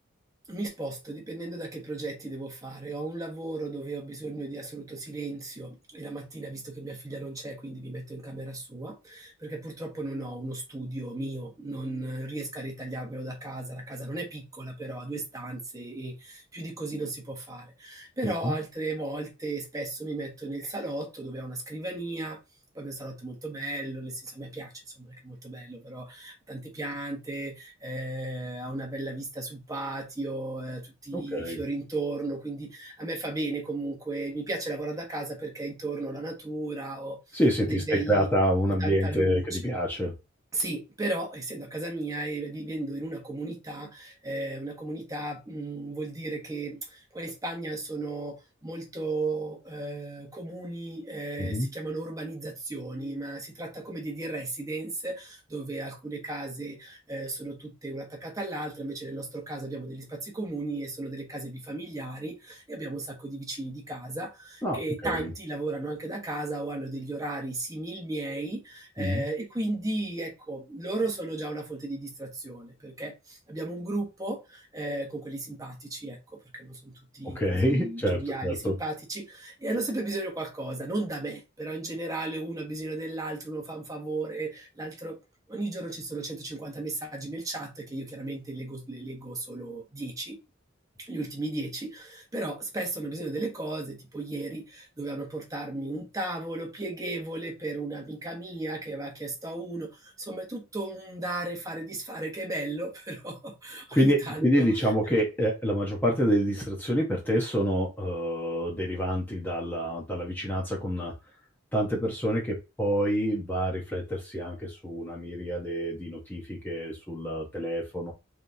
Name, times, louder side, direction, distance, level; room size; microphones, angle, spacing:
voice 1, 0.5-22.4 22.7-38.3 38.8-39.7 40.5-48.4 48.6-85.2 85.5-90.4 91.0-104.7, right 2 dB, 15° right, 1.1 m, -35 dB
voice 2, 31.1-31.6 37.3-40.1 51.4-51.7 64.6-65.3 69.0-69.3 77.2-78.7 103.9-111.1 111.7-118.1, equal, 10° left, 0.8 m, -27 dB
4.2 x 3.4 x 2.7 m
head